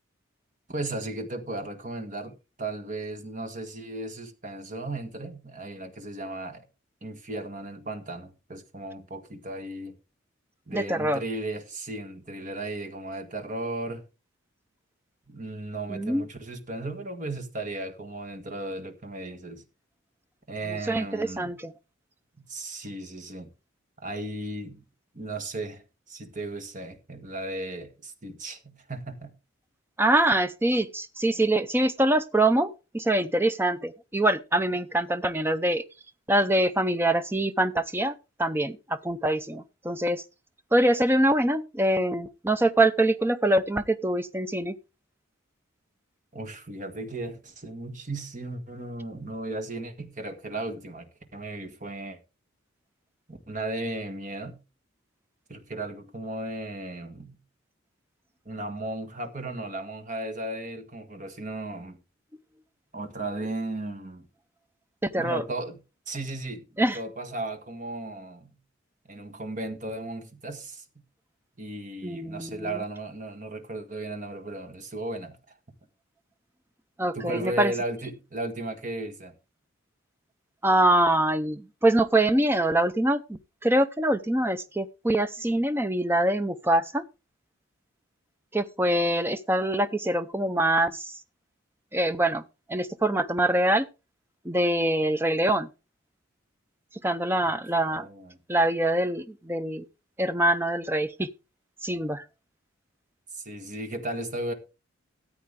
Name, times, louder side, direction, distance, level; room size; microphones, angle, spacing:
voice 1, 0.7-6.6 7.0-9.9 10.7-14.0 15.3-19.6 20.5-21.6 22.4-23.5 24.0-24.8 25.1-25.8 26.1-29.3 46.3-52.2 53.3-54.6 55.5-57.4 58.4-62.0 62.9-64.2 65.2-65.8 66.1-68.6 69.0-70.8 71.6-75.4 77.1-79.3 97.4-97.5 97.8-98.4 103.3-104.5, right 2 dB, 40° right, 1.6 m, -35 dB
voice 2, 10.7-11.2 15.9-16.2 20.9-21.7 30.0-35.8 36.3-38.1 38.4-40.2 40.7-44.8 65.0-65.4 66.8-67.0 72.0-72.8 77.0-77.7 80.6-87.0 88.5-91.2 91.9-92.4 92.7-93.9 94.4-95.7 97.0-98.1 98.5-99.8 100.2-101.3 101.8-102.2, right 1 dB, 10° right, 0.6 m, -24 dB
14.0 x 8.3 x 3.6 m
head